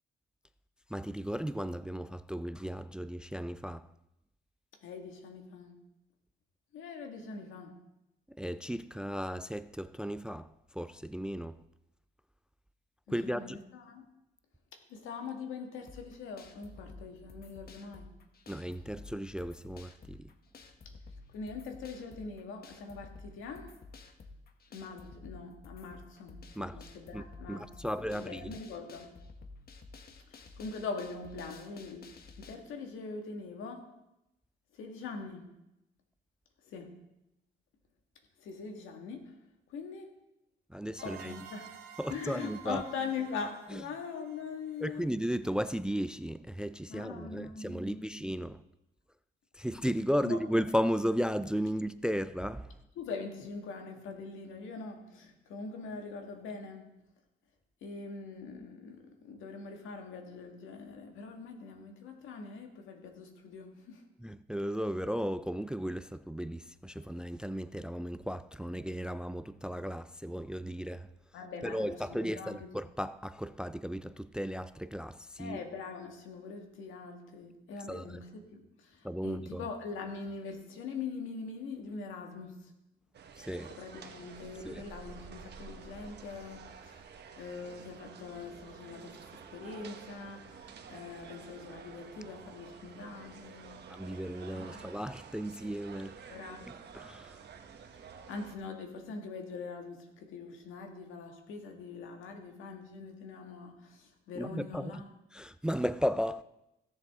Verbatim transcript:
Ma ti ricordi quando abbiamo fatto quel viaggio dieci anni fa? Eh, dieci anni fa. Era dieci anni fa. Eh, circa sette otto anni fa, forse di meno. Quel Sì, viaggio... stavamo stavamo tipo in terzo liceo o in quarto liceo, non mi ricordo mai. No, è in terzo liceo che siamo partiti. Quindi io in terzo liceo tenevo, siamo partiti a marzo, no, a marzo. Ma Marzo, m- febbraio, marzo, marzo, apri- febbraio, non aprile. mi ricordo. Comunque dopo il mio compleanno, quindi in terzo liceo io tenevo sedici anni. Sì, sì, sedici anni. Quindi Adesso ne hai otto anni fa. otto anni fa. Mamma E mia. quindi ti ho detto quasi dieci. Eh, ci siamo, Mamma eh, siamo lì mia. vicino. Ti, ti ricordi di quel famoso viaggio in Inghilterra? Tu fai venticinque anni, fratellino, io no. Comunque me lo ricordo bene. E, mm, dovremmo rifare un viaggio del genere. Però ormai teniamo ventiquattro anni e poi fai il viaggio studio. Eh, lo so, però comunque quello è stato bellissimo, cioè fondamentalmente eravamo in quattro, non è che eravamo tutta la classe, voglio dire. Vabbè, ma Però il fatto di conosciamo gli essere altri. accorpa- accorpati, capito, a tutte le altre classi Eh, bravo, conosciamo pure tutti gli altri. E è vabbè, stato, è comunque sì. stato È unico. tipo la mini versione mini mini mini di un Erasmus. Sì, Praticamente, sì. quella con un sacco di gente, eh, si è fatto, si è facendo la stessa esperienza, eh, penso che si sia divertito a fare vicinanze. A vivere da un'altra parte insieme. Bravo. Anzi no, de- forse anche peggio l'Erasmus perché devi cucinare, devi fare la spesa, devi lavare, devi fare, invece noi tenevamo a Mamma e Veronica papà. là. Mamma e papà.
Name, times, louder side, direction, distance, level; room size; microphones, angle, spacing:
voice 1, 0.9-3.9 8.4-11.6 13.1-13.6 18.5-20.3 26.6-26.8 27.1-28.6 40.7-41.4 42.0-42.8 43.7-43.8 44.8-48.6 49.5-52.7 64.2-71.1 71.6-75.6 77.9-78.2 79.0-79.7 83.4-83.7 84.6-84.8 93.9-96.2 96.9-97.4 104.4-105.0 105.3-106.4, equal, 5° right, 0.3 m, -35 dB
voice 2, 4.8-5.8 6.7-7.8 13.1-14.1 14.7-18.1 20.9-21.0 21.3-23.7 24.7-29.1 30.3-33.8 34.7-35.5 36.6-37.0 38.4-39.3 39.7-40.1 41.0-41.8 42.1-45.1 46.9-48.2 50.2-50.4 53.0-56.9 57.8-64.0 71.3-72.7 75.4-82.7 83.7-94.2 94.5-94.9 96.3-96.8 98.3-105.1, left 4 dB, 85° left, 1.9 m, -43 dB
sound 1, 15.9-32.5, left 3 dB, 50° left, 1.2 m, -52 dB
sound 2, 41.0-45.5, right 8 dB, 85° right, 1.4 m, -51 dB
sound 3, 83.1-98.6, right 6 dB, 60° right, 1.3 m, -50 dB
16.5 x 7.3 x 3.7 m
cardioid pair, 90°, 20 cm